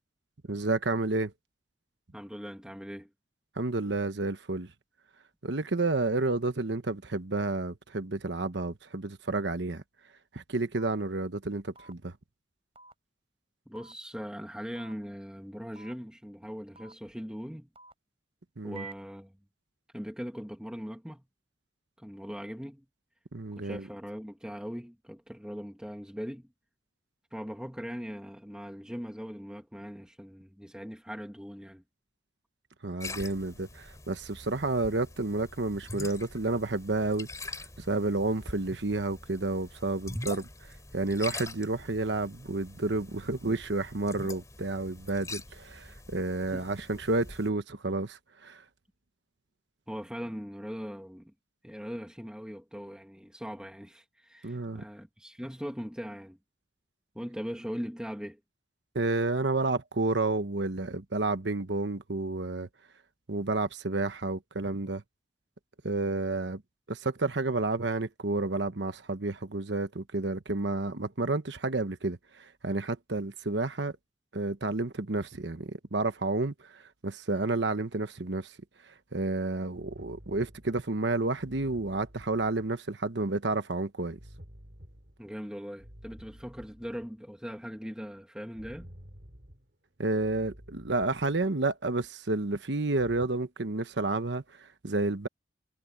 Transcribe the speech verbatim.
ازيك عامل ايه؟ الحمد لله، انت عامل ايه؟ الحمد لله زي الفل. قولي كده، ايه الرياضات اللي انت بتحبها بتحب تلعبها وبتحب تتفرج عليها؟ احكي لي كده عن الرياضات اللي انت بتحبها. بص، انا حاليا آه، بروح الجيم عشان بحاول اخس واشيل دهون. مم. وقبل كده كنت بتمرن ملاكمه. كان الموضوع عاجبني. مم، كنت جامد. شايفها رياضه ممتعه قوي، كانت اكتر رياضه ممتعه بالنسبه لي. فبفكر يعني آه، مع الجيم ازود الملاكمه يعني عشان يساعدني في حرق الدهون يعني. اه جامد. بس بصراحة رياضة الملاكمة مش من الرياضات اللي انا بحبها قوي، بسبب العنف اللي فيها وكده وبسبب الضرب. يعني الواحد يروح يلعب ويتضرب ووشه يحمر وبتاع ويتبهدل، آه عشان شوية فلوس وخلاص. هو فعلا رياضه هي رياضه غشيمه قوي وبتاع يعني صعبه يعني. آه. آه، بس في نفس الوقت ممتعه يعني. وانت يا باشا قول لي بتلعب ايه؟ آه، انا بلعب كورة وبلعب بينج بونج و... وبلعب سباحة والكلام ده. آه، بس اكتر حاجة بلعبها يعني الكورة، بلعب مع اصحابي حجوزات وكده، لكن ما ما اتمرنتش حاجة قبل كده. يعني حتى السباحة آه، اتعلمت بنفسي، يعني بعرف اعوم، بس انا اللي علمت نفسي بنفسي. آه، و- وقفت كده في المية لوحدي وقعدت احاول اعلم نفسي لحد ما بقيت اعرف اعوم كويس. جامد والله. طب انت بتفكر تتدرب او تلعب حاجه جديده في ايام الجايه؟ آه، لا حاليا لا، بس اللي في رياضة ممكن نفسي العبها زي البادل.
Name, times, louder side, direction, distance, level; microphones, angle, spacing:
voice 1, 0.5-1.3 3.6-4.7 5.4-9.8 10.3-12.1 18.6-18.8 23.3-23.9 32.8-40.7 40.9-48.6 54.4-54.8 58.9-62.7 63.3-65.0 65.8-66.6 66.9-73.9 74.3-78.5 78.9-84.2 90.0-95.3, right 2 dB, 75° right, 1.1 m, -30 dB
voice 2, 2.1-3.1 13.7-17.7 18.6-19.3 19.9-21.3 22.0-22.8 23.5-26.5 27.3-31.8 46.5-46.7 49.9-51.3 51.6-56.4 57.1-58.4 85.2-88.9, equal, 5° right, 2.4 m, -40 dB
sound 1, 10.8-10.9 11.8-11.9 12.8-12.9 13.8-13.9 14.8-14.9 15.8-15.9 16.8-16.9 17.8-17.9 18.8-18.9, right 5 dB, 30° right, 7.3 m, -48 dB
sound 2, 33.0-47.5, left 2 dB, 20° left, 3.5 m, -44 dB
sound 3, 79.7-81.0 81.4-82.7 84.1-85.4 85.8-87.1 88.5-89.7 90.2-91.5 92.9-93.3, equal, 55° right, 3.9 m, -51 dB
head